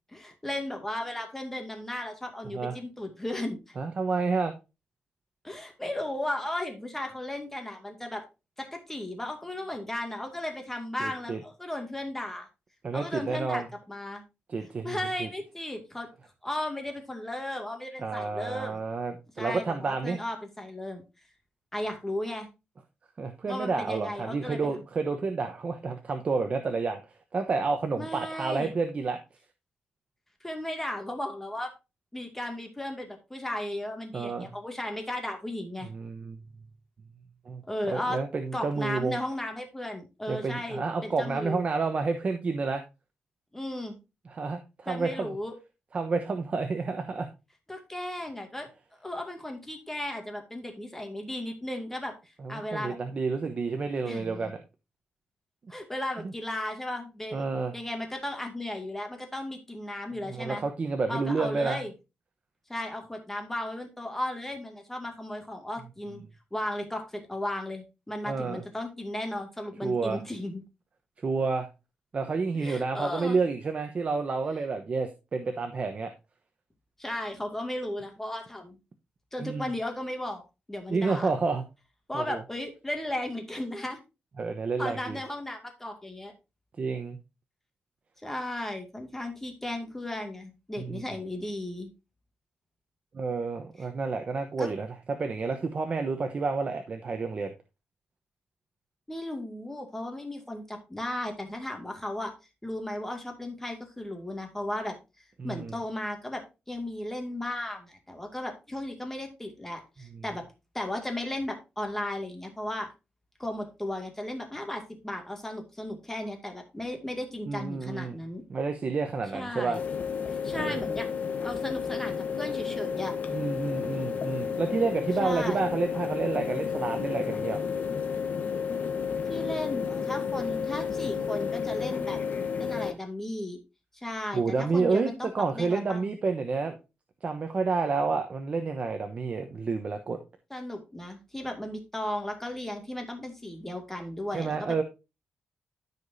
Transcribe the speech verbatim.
เล่นแบบว่าเวลาเพื่อนเดินนำหน้าแล้วชอบเอานิ้วไปอะฮะจิ้มตูดเพื่อน ฮะทำไมอะไม่รู้อ่ะอ้อเห็นผู้ชายเขาเล่นกันอ่ะมันจะแบบจั๊กจี้ป่ะอ้อก็ไม่รู้เหมือนกันนะอ้อก็เลยไปทำบ้างแล้วจิตจิตอ้อก็โดนเพื่อนด่ามันไม่อ้อก็โดนเพื่อนด่าจิตแน่นอนกลับมาจิตจิตไม่จิตไม่จีดเขาอ้อไม่ได้เป็นคนเริ่มอ้อไม่ได้เป็นสายเริ่ามใช่เราก็แต่ว่าทำตามดิ เพื่อนอ้อเป็นสายเริ่มอ่ะอยากรู้ไง เพื่อนไม่ด่าว่ามันเป็นยังไงเอาหรอกถามอ้อก็เลยไปจริงเคยโดนเคยโดนเพื่อนด่าเพราะว่าทำทำตัวแบบเนี้ยแต่ละอย่างตั้งแต่เอาขนมไมปาดเท้าแล้วให้่เพื่อนกินละเพื่อนไม่ด่าเขาบอกแล้วว่ามีการมีเพื่อนเป็นแบบผู้ชายเยอะๆมันเออดีอย่างเงี้ยเพราะผู้ชายไม่กล้าด่าผู้หญิงไง อืมเออแล้วอ้อแล้วเป็นกรอกเจ้ามือวน้ำในงห้องน้ำให้เพื่อนเออยังเป็นใช่อ่ะเอากรอกน้ำในเป็นเจ้ามือห้องน้ำเรามาให้เพื่อนกินนะนะ อืม ฮะเพื่อนทำไปทไม่รู้ำทำไปทำไมอะก็แกล้งอ่ะก็เอออ้อเป็นคนขี้แกล้งอาจจะแบบเป็นเด็กนิสัยไม่ดีนิดนึงก็แบบเอออ่ะเวลาแบบ ดีนะดีรู้สึกดีใช่ไหมเรียนโรงเรียนเดียวกันอะ เวลาแบบกีฬาใช่ป่ะเบเอยังไงอมันก็ต้องอัดเหนื่อยอยู่แล้วมันก็ต้องมีกินน้ำอยู่แล้วใช่ไหมแล้วเขากินกันแบบไม่รู้อ้อก็เอาเลเรื่องด้วยนะยใช่เอาขวดน้ำวางไว้บนโต๊ะอ้อเลยมันน่ะชอบมาขโมยของอ้ออืกินมวางเลยกรอกเสร็จเอาวางเลยมันเอมาถึงมันจะอต้องกินแน่นอนสรุปมันชัวร์กินจริง ชัวร์แล้วเขายิ่งหิวอยู่นะ เอเขาก็ไม่เลือกอีอกใช่ไหมที่เราเราก็เลยแบบ yes เป็นไปตามแผนเงี้ยใช่เขาก็ไม่รู้นะเพราะอ้อทำจนอืมทุกวันนี้อ้อก็ไม่บอกเดี๋ยวมันด่าจริงเหรอว่าโอ้โหแบบเอ้ยเล่นแรงเหมือนกันนะเออเนี่ยเล่นเอาแรงจริงน้ำในห้องน้ำมากรอกอย่างเงี้ยจริงใช่ค่อนข้างขี้แกล้งเพื่อนไงเด็อืกนิสัยไม่มดีเออนั่นแหละก็น่ากลัวก็อยู่นะถ้าเป็นอย่างเงี้ยแล้วคือพ่อแม่รู้ป่ะที่บ้านว่าเราแอบเล่นไพ่ที่โรงเรียนไม่รู้เพราะว่าไม่มีคนจับได้แต่ถ้าถามว่าเขาอะรู้ไหมว่าอ้อชอบเล่นไพ่ก็คือรู้นะเพราะว่าแบบอืมเหมือนโตมาก็แบบยังมีเล่นบ้างอะแต่ว่าก็แบบช่วงนี้ก็ไม่ได้ติดแหละอืแต่แบบมแต่ว่าจะไม่เล่นแบบออนไลน์อะไรอย่างเงี้ยเพราะว่ากลัวหมดตัวไงจะเล่นแบบห้าบาทสิบบาทเอาสนุกสนุกแค่เนี้ยแต่แบบไม่ไม่ได้จริงอืจังถึงขนาดนั้น มไม่ได้ซีเรียสขนาดใช่นั้นใช่ป่ะใช่เหมือนอยากเอาสนุกสนานกับเพื่อนเฉยๆอ่ะอืมอืมอืมอืมแล้วที่เล่นกับที่บ้านใช่เวลาที่บ้านเขาเล่นไพ่เขาเล่นอะไรกันเล่นสนามเล่นอะไรกันอย่างเงี้ยเหรอที่เล่นเหรอถ้าคนถ้าสี่คนก็จะเล่นแบบเล่นอะไรดัมมี่ใช่โหแต่ถ้าคนเยดัมมี่เอ้ยอะมันต้องปรับแต่ก่อนเคยเล่นดัมเลขแล้วปะมี่เป็นเดี๋ยวนี้จำไม่ค่อยได้แล้วอะมันเล่นยังไงดัมมี่ลืมไปละกดสนุกนะที่แบบมันมีตองแล้วก็เรียงที่มันต้องเป็นสีเดียวกันด้วยใช่ไหมเออแล้วก็แบบ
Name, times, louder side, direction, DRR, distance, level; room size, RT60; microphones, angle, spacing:
voice 1, 0.1-3.8 5.4-8.2 8.6-12.5 12.9-14.2 14.8-16.1 16.4-18.8 19.4-21.0 21.7-22.5 23.5-24.8 28.0-28.7 30.4-31.7 32.1-35.9 37.7-38.2 38.5-41.6 43.5-44.0 44.9-45.5 47.7-48.7 49.0-52.1 52.5-53.0 54.0-54.5 55.7-60.6 61.1-61.9 62.7-66.2 66.5-70.6 72.5-73.4 77.0-78.8 79.3-80.4 80.7-81.3 82.1-84.0 84.8-86.3 88.2-91.9 94.6-94.7 99.1-102.3 102.6-106.4 106.7-110.5 110.7-112.9 113.4-118.4 119.3-119.8 120.3-121.1 121.4-123.1 125.2-125.6 129.3-132.2 132.6-133.6 133.9-136.0 140.5-144.8, left 1 dB, 10° left, 3 dB, 2.2 m, -35 dB
voice 2, 3.8-4.5 11.0-11.4 12.8-13.7 14.5-15.3 18.0-20.2 23.2-27.0 27.3-29.2 34.1-34.5 35.8-36.4 37.5-37.6 37.9-39.2 40.3-42.8 44.3-45.3 45.9-47.3 52.4-54.6 57.3-57.7 60.3-61.8 68.3-68.6 69.8-70.2 71.2-71.7 72.1-76.1 79.4-79.7 80.9-81.6 82.1-82.4 84.4-85.2 86.8-87.2 90.8-91.0 93.1-97.5 105.4-105.7 110.1-110.2 117.5-118.2 118.5-119.8 120.5-120.8 123.3-127.6 134.3-136.8 137.2-140.2 144.3-144.8, right 4 dB, 40° right, 6 dB, 1.0 m, -30 dB
sound 1, 119.7-132.9, left 6 dB, 50° left, 1.3 m, -31 dB
13.5 x 5.1 x 2.7 m, 0.27 s
wide cardioid pair, 125°, 3 cm